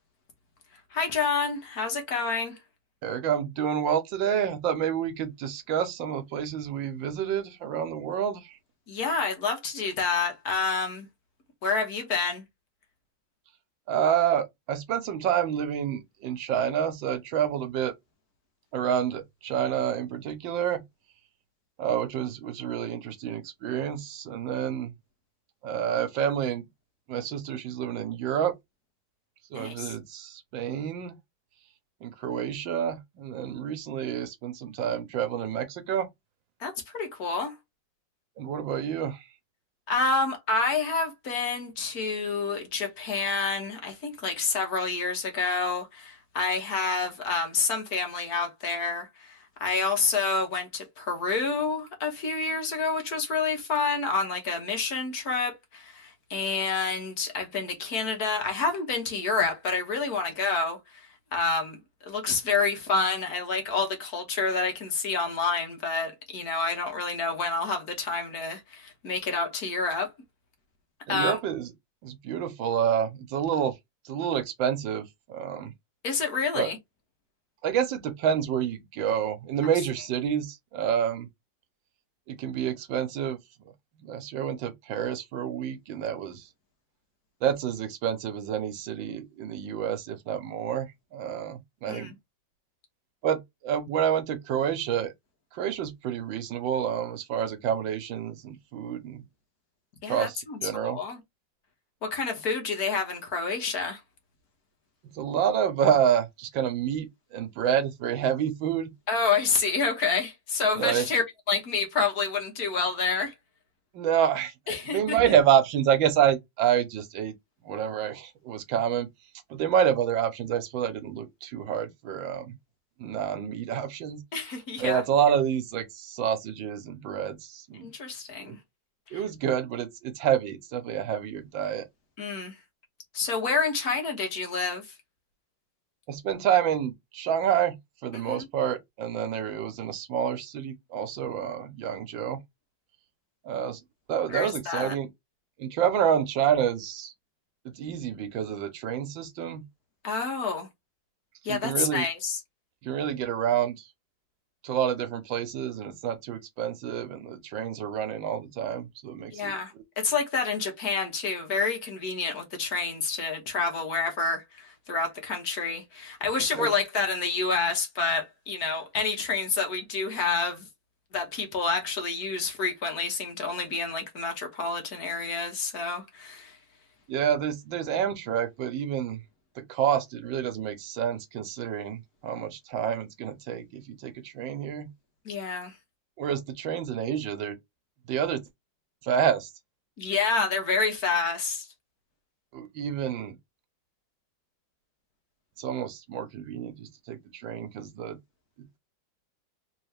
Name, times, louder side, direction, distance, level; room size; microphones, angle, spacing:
voice 1, 0.9-2.6 8.9-11.1 11.6-12.4 29.5-29.9 36.6-37.5 39.9-61.1 61.3-61.8 62.1-70.1 71.1-71.4 76.0-76.8 91.9-92.1 100.0-101.2 102.0-104.0 109.1-113.3 114.7-115.2 124.3-125.0 127.8-128.6 129.1-129.2 132.2-132.6 133.1-134.9 138.1-138.5 144.3-144.9 150.0-150.7 151.4-152.4 159.3-170.6 171.1-176.6 185.2-185.7 190.0-191.7, left 4 dB, 55° left, 1.5 m, -28 dB
voice 2, 3.0-8.6 13.9-17.9 18.7-20.8 21.8-24.9 25.6-26.6 27.1-28.5 29.5-31.2 32.0-36.1 38.4-39.2 71.1-71.7 72.0-73.7 74.0-75.7 76.5-76.7 77.6-81.3 82.3-83.4 84.0-86.5 87.4-90.9 91.1-92.1 93.2-95.1 95.5-99.2 100.1-101.0 105.1-108.9 110.8-111.1 113.9-117.4 117.6-119.1 119.5-122.5 123.0-124.2 124.8-127.9 128.4-128.5 129.1-131.9 136.1-137.8 138.0-142.4 143.4-143.8 144.1-145.1 145.6-147.1 147.6-149.6 151.5-152.1 152.8-153.9 154.6-159.6 166.5-166.7 177.1-179.2 179.6-184.9 186.2-187.6 188.1-188.4 189.0-189.5 192.5-193.4 195.6-198.2, right 9 dB, 85° right, 1.5 m, -28 dB
3.6 x 3.1 x 3.2 m
omnidirectional pair, 2.1 m